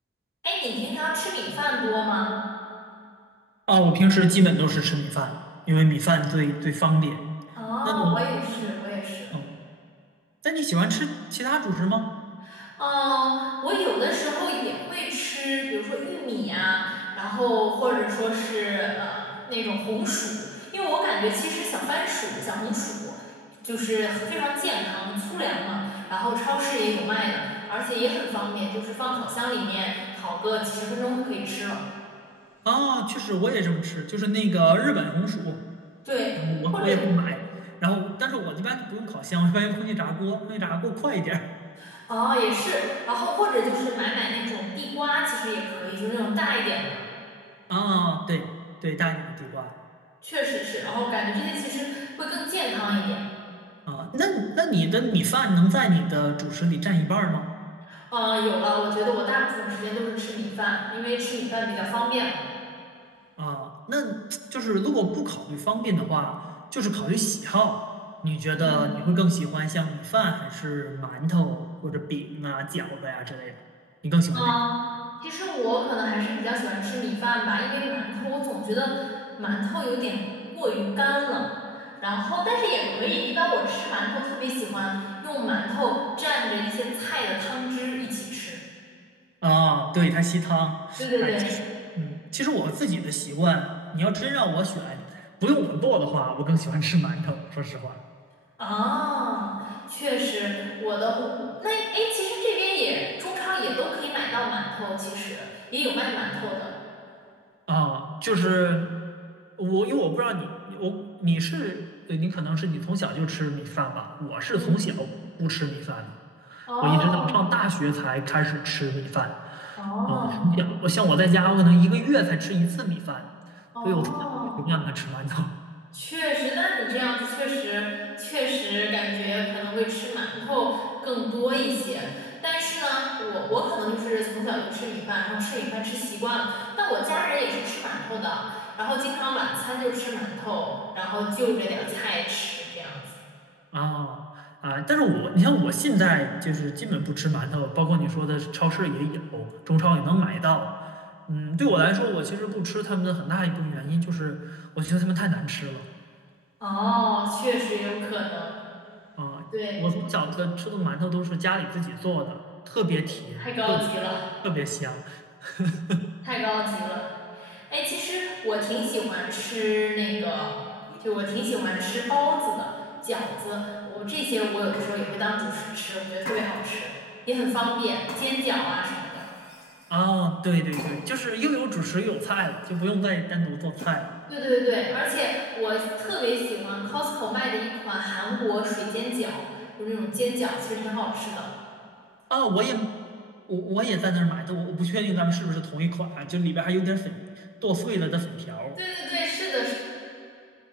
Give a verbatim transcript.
哎，你平常吃米饭多吗？啊，我平时基本都是吃米饭，因为米饭最最方便。那哦，我你，也是，我也是。哦，那你喜欢吃其他主食吗？嗯，我有的时候也会吃，比如说玉米啊，然后或者说是呃那种红薯，因为我感觉其实小番薯、小红薯就是非常健康、粗粮嘛，然后超市也有卖的，而且也很方便，就是放烤箱里面烤个几十分钟就可以吃了。啊，确实我也这么吃，就是那个日本红薯，然后对，我我也会或者买，然后但是我一般不用烤箱，我一般用空气炸锅，空气炸锅快一点儿。哦也是，然后或者就是买买那种地瓜，其实也可以，就是那种大一点的。啊，对对，大一点的地瓜。确实是，然后感觉这些其实会更健康一点。啊，那那你的米饭能在你的主食里占一半儿吗？呃，有了，我觉得我大部分时间都是吃米饭，因为吃米饭比较方便嘛。啊，那就是如果不考虑方便的话，就是考虑喜好，你觉得你会嗯，更喜欢像米饭还是馒头或者饼啊、饺子呀之类的？你更喜欢哪个？嗯，其实我可能还是比较喜欢吃米饭吧，因为馒头我总觉得馒头有点过于干了。然后，但是也可以，一般我吃馒头特别喜欢用馒头蘸着一些菜的汤汁一起吃。啊，对，它吸汤。对对哎，其实，对，嗯，其实我自己的习惯，你要真让我选，不用我做的话，我更喜欢吃馒头。说实话。啊，确实，我的那哎，其实这边也中超也都可以买到馒头，其实也有卖馒头的。啊，就是我，因为我不知道你，我你是，呃你可能是你从小就吃米饭吧？我是从小嗯，不吃米饭的，我一直到上大哦学才开始吃米饭。嗯，从小哦我像我在家，我可能一个月才吃一次米饭，所以我从小就习惯哦，了吃馒头。确实，那你这样子确实确实感觉可能会吃馒头更多一些。但是呢，我我可能就是从小就吃米饭，然后吃米饭吃习惯了。但我家人也是吃馒头的，然后经常晚餐就吃馒头，然后就着点菜吃这样子。啊啊！但是我你像我现在就是基本不吃馒头，包括你说的超市也有，中超也能买到。嗯，对我来说，我其实不吃他们的很大一部分原因就是我觉得他们太难吃了。哦，确实有可能，啊，我从对，小的吃的馒头都是家里自己做的，特别甜，特太高级了。特别香。太高级了。哎，其实我挺喜欢吃那个，就我挺喜欢吃包子的、饺子，我这些我有的时候也会当主食吃，我觉得特别好吃，也很方便，煎饺啊什么的。啊，对对对，就是又有主食又有菜了，就不用再单独做菜了。对对对，而且我特别喜欢 Costco 卖的一款韩国水煎饺，就那种煎饺，其实挺好吃的。啊，我也我我也在那儿买的，我我不确定咱们是不是同一款啊，就里边还有点粉剁碎了的粉条儿。对对对，是的，是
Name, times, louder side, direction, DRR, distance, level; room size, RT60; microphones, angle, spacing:
voice 1, 0.4-2.3 7.6-9.4 12.5-23.3 23.6-31.8 36.0-36.4 36.7-37.0 41.8-47.0 50.2-53.2 57.9-62.4 68.6-68.9 74.3-74.8 75.2-88.6 91.0-91.6 98.6-106.7 114.5-114.7 116.7-117.4 119.8-120.5 123.7-124.6 125.9-143.0 156.6-158.6 159.5-159.8 163.4-164.2 166.2-170.6 171.0-176.9 177.3-179.2 184.3-191.5 197.9-198.0 198.8-199.7, equal, 15° left, -9 dB, 5.3 m, -27 dB
voice 2, 3.7-5.4 5.7-7.2 7.8-8.2 8.5-8.7 9.3-9.6 10.4-12.1 32.7-35.6 36.4-37.4 37.6-41.4 47.7-48.5 48.8-49.7 53.9-57.5 63.4-64.2 64.5-66.4 66.7-67.8 68.2-73.6 74.0-74.5 89.4-91.6 92.0-98.0 107.7-108.9 109.6-111.8 112.1-115.1 115.4-116.1 116.5-123.3 123.8-124.1 124.6-125.5 143.7-150.9 151.3-155.9 159.2-159.5 159.8-162.4 162.7-163.8 164.4-166.0 179.9-184.1 192.3-192.9 193.5-197.3 197.6-198.8, right 2 dB, 55° right, 8 dB, 0.7 m, -25 dB
sound 1, 169.8-170.0 170.8-172.3 173.1-173.8 174.7-174.9 176.2-177.0 178.1-178.7 179.0-180.1 180.7-181.3 181.6-182.9 183.8-184.0 185.1-185.5, left 1 dB, 55° left, 3.2 m, -42 dB
23.5 x 17.0 x 3.2 m, 2.2 s
head